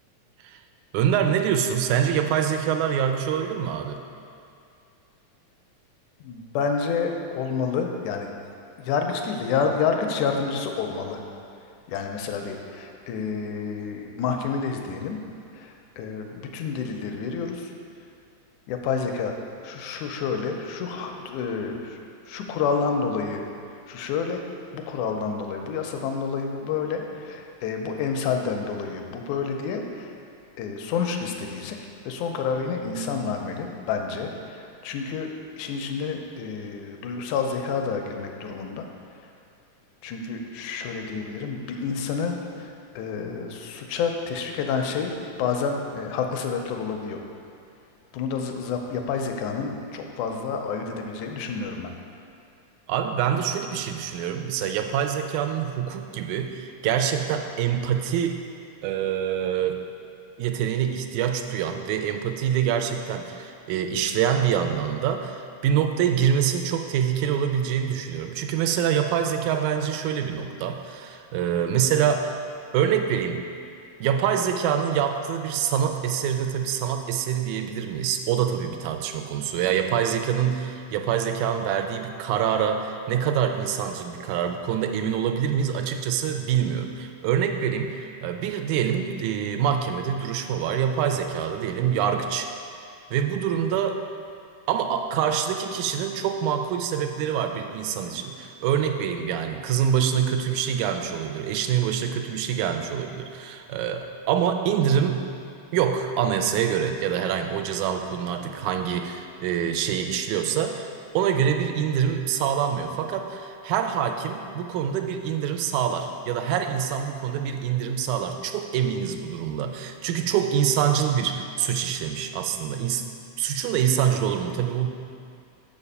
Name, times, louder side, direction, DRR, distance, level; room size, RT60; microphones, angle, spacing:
voice 1, 0.9-4.0 52.9-58.4 58.8-59.8 60.4-73.4 74.0-92.5 93.1-94.0 94.7-105.3 105.7-110.9 111.1-123.1 123.4-124.9, right 8 dB, 85° right, 6 dB, 2.0 m, -25 dB
voice 2, 6.2-8.3 8.8-11.2 11.9-15.2 15.5-17.7 18.7-19.4 19.6-22.0 22.3-23.4 23.9-24.4 24.7-30.1 30.6-31.8 32.1-35.3 35.6-38.9 39.2-39.3 40.0-47.2 48.1-51.9, left 5 dB, 85° left, 3 dB, 2.0 m, -29 dB
7.0 x 5.0 x 5.4 m, 2.4 s
omnidirectional pair, 3.4 m